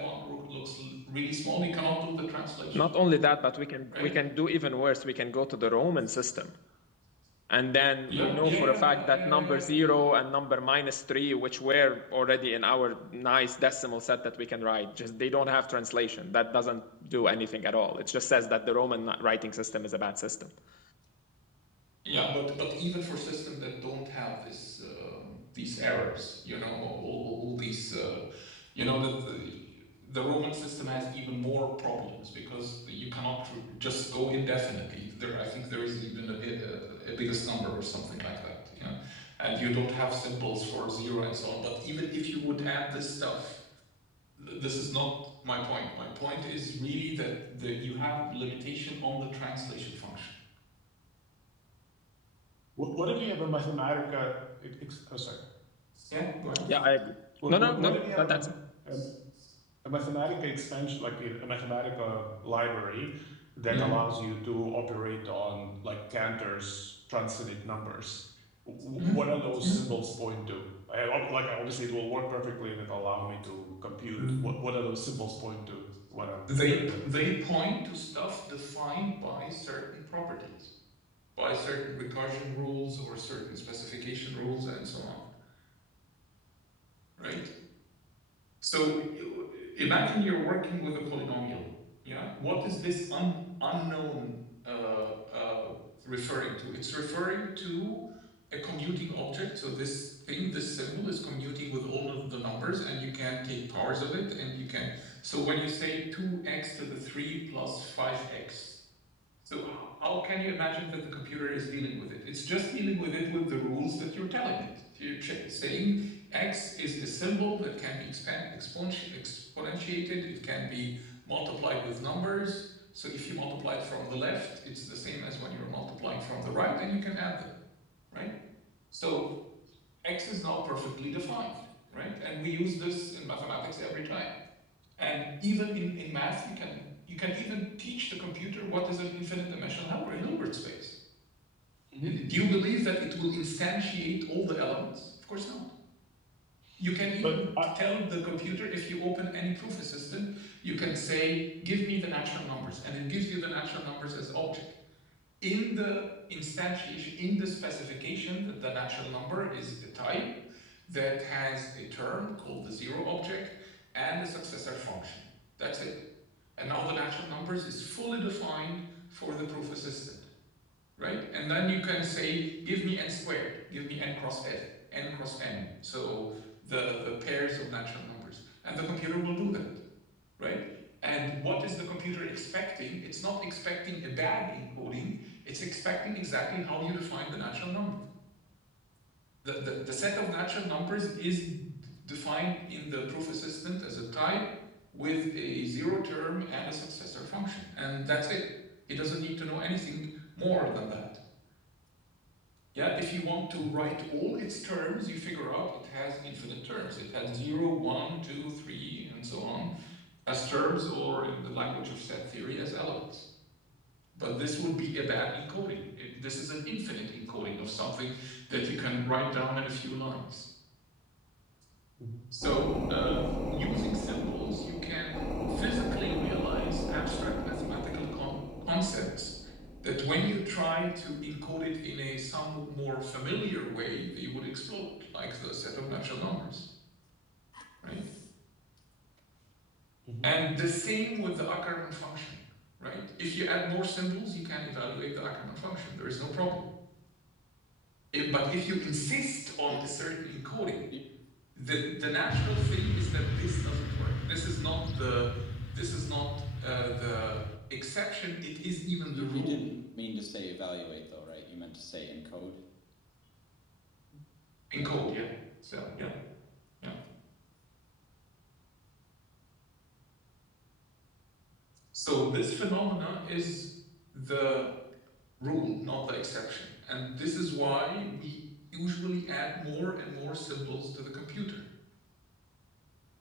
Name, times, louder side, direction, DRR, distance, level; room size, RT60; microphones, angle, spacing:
voice 1, 0.0-2.8 3.9-4.1 8.1-10.0 22.0-43.6 44.4-45.1 45.4-50.3 56.0-56.6 58.9-59.1 63.7-63.9 69.0-69.2 69.6-69.8 74.2-74.5 76.5-80.7 81.4-85.2 87.2-87.4 88.6-91.7 92.0-94.4 94.6-95.8 96.0-98.0 98.5-108.8 109.5-114.7 114.9-122.7 122.9-127.5 128.1-128.3 128.9-129.3 130.0-131.5 131.9-134.3 135.0-136.8 137.1-141.0 142.0-145.6 146.8-147.4 147.8-154.6 155.4-165.2 165.6-165.9 166.6-168.8 169.1-170.2 171.0-174.7 174.9-179.7 180.4-180.6 181.0-188.0 189.4-191.7 192.0-194.5 194.9-198.4 198.9-201.1 202.7-210.0 210.3-213.2 214.1-220.5 222.3-228.3 228.7-229.5 229.8-236.7 237.8-238.0 240.2-242.4 242.8-246.6 248.1-250.8 251.6-256.3 256.6-257.4 257.7-259.6 264.7-265.3 265.6-266.2 266.8-266.9 271.9-273.7 274.1-274.7 275.4-278.4 278.7-281.6, right 1 dB, 85° right, -1 dB, 5.4 m, -34 dB
voice 2, 2.7-6.5 7.5-20.5 56.7-57.1 57.5-58.4, left 5 dB, 45° left, 16 dB, 0.5 m, -28 dB
voice 3, 52.8-54.3 54.6-55.4 57.4-58.4 58.9-59.0 59.8-68.2 68.7-76.8 141.9-142.2 146.7-146.8 147.2-147.7 222.0-222.2 222.7-223.2 240.1-240.3, right 2 dB, 35° right, 2 dB, 2.6 m, -34 dB
sound 1, 222.4-232.4 232.8-232.9, equal, ahead, 2.2 m, -36 dB
Motorcycle / Traffic noise roadway noise, 252.3-257.6, left 1 dB, 85° left, 1.2 m, -33 dB
voice 4, 259.1-262.6 264.8-264.9, left 1 dB, 25° left, 3 dB, 1.9 m, -41 dB
16.5 x 6.7 x 8.8 m, 0.79 s
head